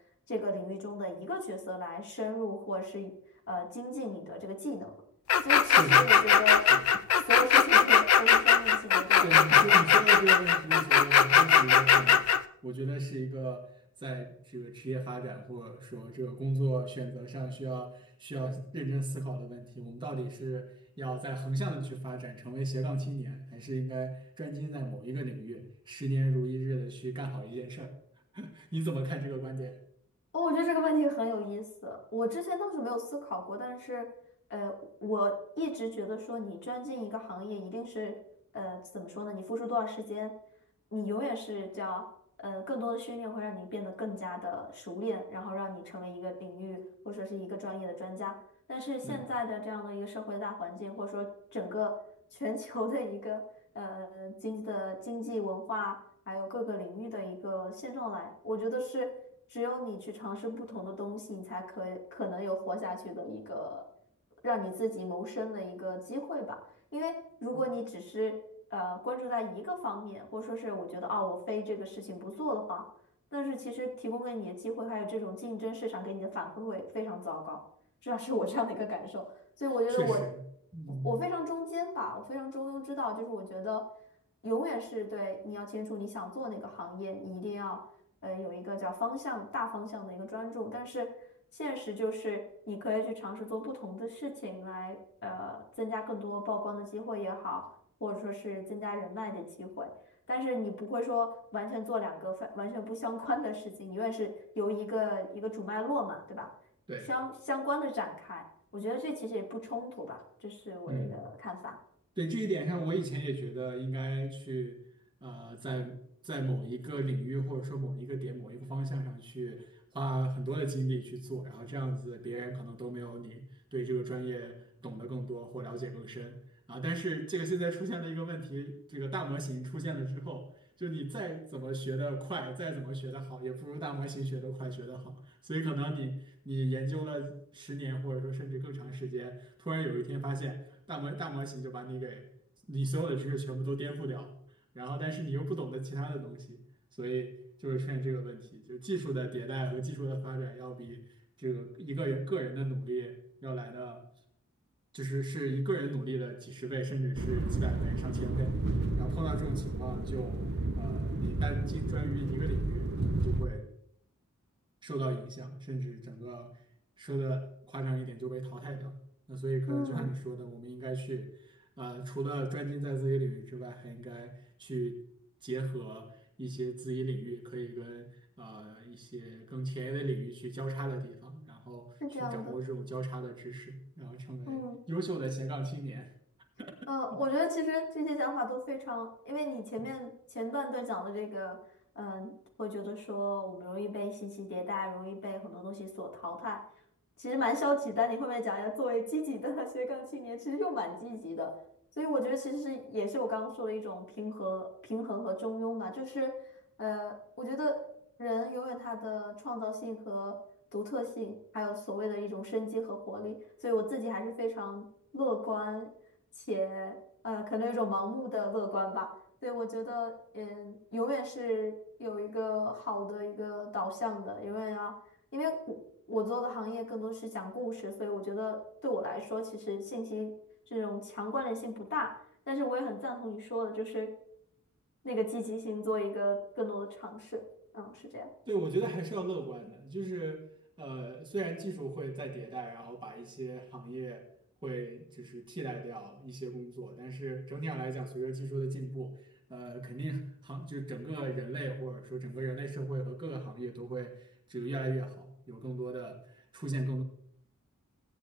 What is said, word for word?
这个领域中的一个角色来深入或是呃精进你的这个技能。所以其实我觉得所有事情都是双面性的。对，你说的这个问题，我觉得是一个在这个职业发展或者说这个工作选择上需要需要认真思考的问题。我们到底是要在横向的去发展，成为斜杠青年，还是应该专精在某一个领域，十年如一日的去干好一件事儿？你怎么看这个观点？哦，我觉得这个问题很有意思，我之前倒是没有思考过，但是呃，我一直觉得说你专精一个行业一定是呃怎么说呢？你付出多少时间，你永远是叫呃更多的训练会让你变得更加的熟练，然后让你成为一个领域或者说是一个专业的专家。但是现在的这样的一个社会大环境，或者说整个全球的一个呃经济的经济文化，还有各个领域的一个现状来，我觉得是只有你去尝试不同的东西，你才可可能有活下去的一个让你自己谋生的一个机会吧。因为如果你只是呃关注在一个方面，或者说是我觉得啊我非这个事情不做的话，但是其实提供给你的机会还有这种竞争市场给你的反馈会非常糟糕。至少是我这样的一个感受，所以我觉得我我非常中间吧，我非常中庸之道，就是我觉得永远是对你要清楚你想做哪个行业，你一定要呃有一个叫方向大方向的一个专注，但是现实就是你可以去尝试做不同的事情来呃增加更多曝光的机会也好，或者说是增加人脉的机会，但是你不会说完全做两个完全不相关的事情，你永远是由一个一个主脉络嘛，对吧？相相关的展开，我觉得这其实也不冲突吧，这是我的一个看法。嗯、对这一点上，我以前也觉得应该去呃，在在某一个领域或者说某一个点、某一个方向上去花很多的精力去做，然后这样子别人可能都没有你对这个专业懂得更多或了解更深啊。但是这个现在出现了一个问题，这个大模型出现了之后，就你再怎么学得快，再怎么学得好，也不如大模型学得快、学得好。所以可能你你研究了十年，或者说甚至更长时间，突然有一天发现大模大模型就把你给你所有的知识全部都颠覆掉，然后但是你又不懂得其他的东西，所以就会出现这个问题，就技术的迭代和技术的发展要比这个一个人个人的努力要来的，就是是一个人努力的几十倍，甚至是几百倍、上千倍。然后碰到这种情况就，呃，你单精专于一个领域，就会受到影响，甚至整个说的夸张一点就被淘汰掉。那所以可能就像你说的，我们应该去，呃，除了专精在自己领域之外，还应该去结合一些自己领域可以跟呃一些更前沿的领域去交叉的地方，然后去掌握这种交叉的知识，然后成为优秀的斜杠青年。呃，我觉得其实这些讲法都非常，因为你前面前段段讲的这个，嗯、呃，会觉得说我们容易被信息迭代，容易被很多东西所淘汰，其实蛮消极，但你后面讲要作为积极的斜杠青年，其实又蛮积极的。所以我觉得其实是也是我刚刚说的一种平和、平衡和中庸吧，就是，呃，我觉得人永远他的创造性和独特性，还有所谓的一种生机和活力，所以我自己还是非常乐观且呃可能有一种盲目的乐观吧。所以我觉得嗯永远是有一个好的一个导向的，永远要，因为我我做的行业更多是讲故事，所以我觉得对我来说其实信息这种强关联性不大，但是我也很赞同你说的，就是那个积极性做一个更多的尝试。嗯，是这样。对，我觉得还是要乐观的，就是呃，虽然技术会在迭代，然后把一些行业会就是替代掉一些工作，但是整体上来讲，随着技术的进步，呃，肯定行就整个人类或者说整个人类社会和各个行业都会这个越来越好，有更多的出现更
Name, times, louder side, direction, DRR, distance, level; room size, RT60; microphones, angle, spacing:
voice 1, 0.3-3.1 3.5-5.0 5.4-6.6 7.3-9.8 30.3-34.1 34.5-34.7 35.0-38.1 38.5-40.3 40.9-42.0 42.4-46.8 47.0-48.3 48.7-51.9 52.4-53.4 53.7-55.9 56.3-59.1 59.5-63.8 64.4-66.6 66.9-67.1 67.4-68.3 68.7-72.8 73.3-77.6 78.0-79.2 79.6-80.2 80.9-83.8 84.4-87.8 88.2-91.1 91.5-92.4 92.7-97.6 98.0-99.9 100.3-104.3 104.6-106.5 107.1-108.4 108.7-111.8 169.7-170.1 182.0-182.6 184.5-184.8 186.9-191.6 192.0-192.3 192.6-196.6 197.2-201.5 202.0-206.3 206.8-207.7 208.2-210.3 210.7-213.3 213.6-214.8 215.1-215.9 216.5-217.0 217.2-219.1 219.4-221.7 222.0-224.9 225.3-225.7 226.1-228.6 228.8-230.3 230.7-232.1 232.5-234.1 235.0-237.4 237.7-238.3, left 1 dB, 55° left, 0 dB, 2.6 m, -35 dB
sound 1, 5.3-12.4, left 8 dB, 75° left, 0.6 m, -20 dB
voice 2, 5.6-6.0 6.7-6.8 9.2-12.3 12.6-13.7 14.0-20.7 21.0-27.9 28.3-29.8 49.0-49.2 79.9-80.4 80.7-81.1 106.9-107.1 110.9-111.2 112.2-114.8 115.2-126.4 126.7-130.5 130.8-142.3 142.7-144.4 144.7-146.6 147.0-147.3 147.6-151.0 151.4-153.2 153.4-154.0 154.9-158.6 159.0-160.4 160.8-163.7 164.8-166.5 167.0-169.0 169.3-175.0 175.4-176.1 176.4-178.1 178.4-184.6 184.9-186.1 186.6-186.7 187.1-187.2 238.5-240.4 240.8-244.2 244.6-249.1 249.5-256.2 256.5-257.0, right 2 dB, 20° right, 2 dB, 1.5 m, -36 dB
sound 2, 157.1-163.5, right 2 dB, 50° right, 0.8 m, -32 dB
16.5 x 9.8 x 2.7 m, 0.69 s
head